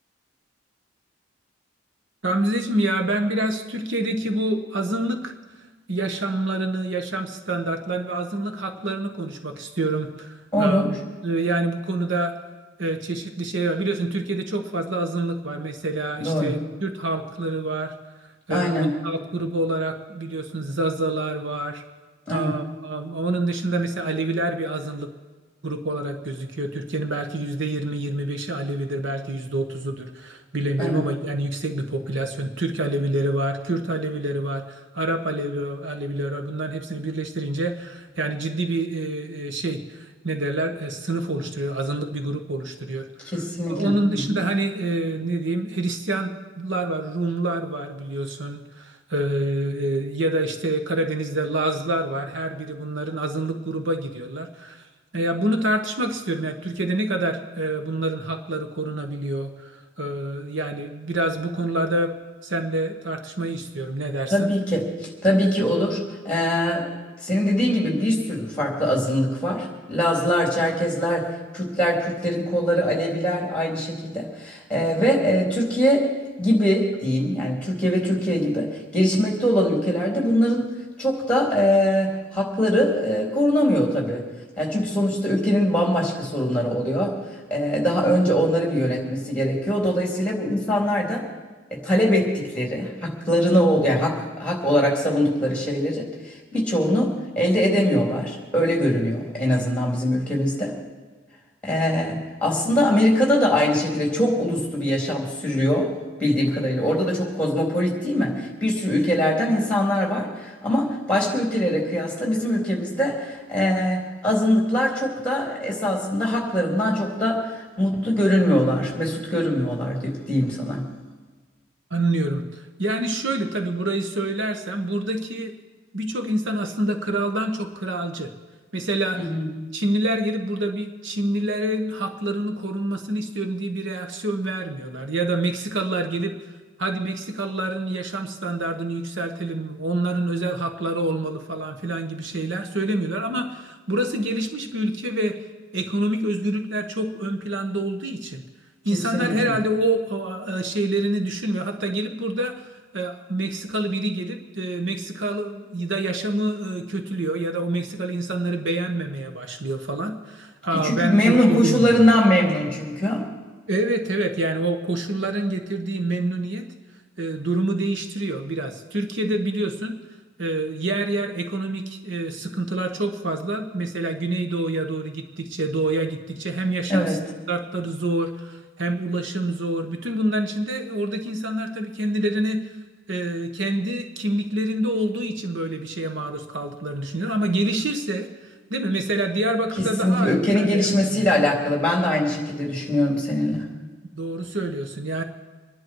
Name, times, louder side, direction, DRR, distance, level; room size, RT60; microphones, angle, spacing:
voice 1, 2.2-5.3 5.9-11.0 11.2-12.3 12.8-17.9 18.5-21.8 22.3-25.1 25.6-43.1 43.7-46.3 46.6-54.8 55.1-62.2 62.4-64.5 121.9-125.5 125.9-128.3 128.7-129.3 129.7-136.3 136.8-145.4 145.7-148.4 148.8-161.9 163.7-166.7 167.2-170.0 170.4-177.2 177.5-182.6 183.1-188.3 188.7-191.3 194.2-195.2, right 1 dB, 70° right, 6 dB, 1.2 m, -26 dB
voice 2, 10.5-10.9 16.2-16.5 18.5-18.9 22.3-22.5 30.8-31.0 43.3-44.3 64.3-66.0 66.3-66.8 67.2-71.3 71.5-76.1 76.4-80.7 81.0-84.2 84.6-87.1 87.5-91.3 91.7-96.1 96.5-100.7 101.6-105.9 106.2-120.9 129.1-129.5 148.9-149.5 160.7-163.2 176.9-177.2 189.8-193.6, equal, 5° left, -2 dB, 3.6 m, -22 dB
25.5 x 11.0 x 4.7 m, 1.3 s
head